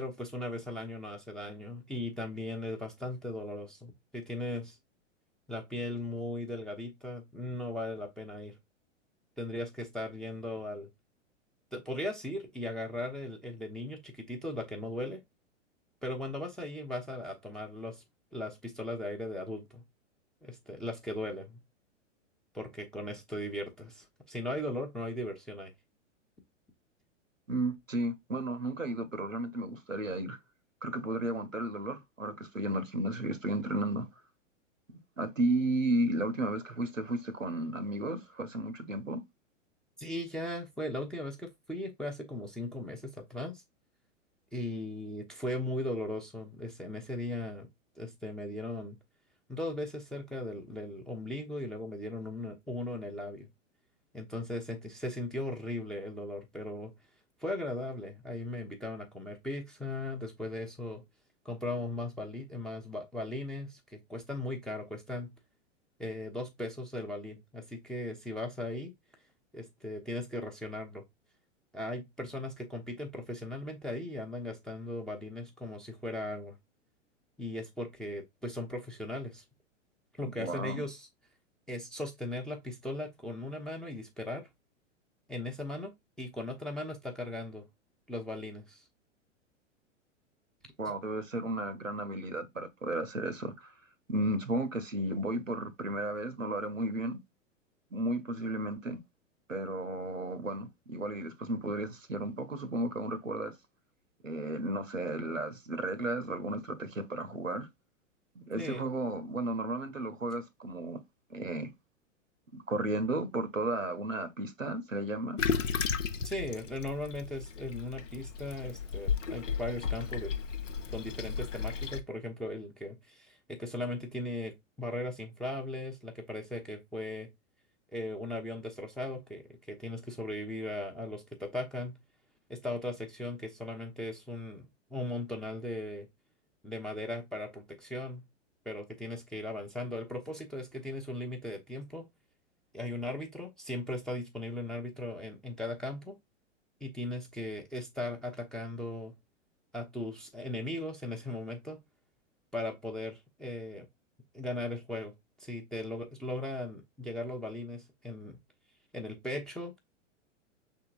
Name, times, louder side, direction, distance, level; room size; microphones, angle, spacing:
voice 1, 0.0-4.8 5.5-8.5 9.4-10.9 11.7-15.2 16.0-18.0 18.3-19.8 20.4-21.6 22.5-25.7 40.0-43.6 44.5-47.7 48.0-49.0 49.5-53.5 54.1-56.9 57.4-61.0 61.4-65.3 66.0-68.9 69.5-71.0 71.7-76.6 77.4-79.4 80.2-81.1 81.7-84.5 85.3-87.6 88.1-88.8 108.6-108.8 116.2-120.3 120.9-124.5 124.8-127.3 127.9-132.0 132.5-136.1 136.6-138.2 138.7-142.1 142.7-146.2 146.8-149.1 149.7-151.8 152.5-153.9 154.3-155.1 155.4-158.4 158.9-159.7, left 1 dB, ahead, 0.6 m, -38 dB
voice 2, 27.5-30.4 30.8-34.1 35.2-39.2 80.4-80.8 90.8-93.7 94.1-97.2 97.9-99.0 99.5-103.5 104.2-107.7 108.3-111.0 111.3-111.7 112.5-115.4, right 1 dB, 85° right, 1.0 m, -33 dB
Toilet flush, 115.4-122.0, left 6 dB, 70° left, 0.7 m, -34 dB
5.6 x 3.7 x 2.3 m
figure-of-eight pair, 105°, 38 cm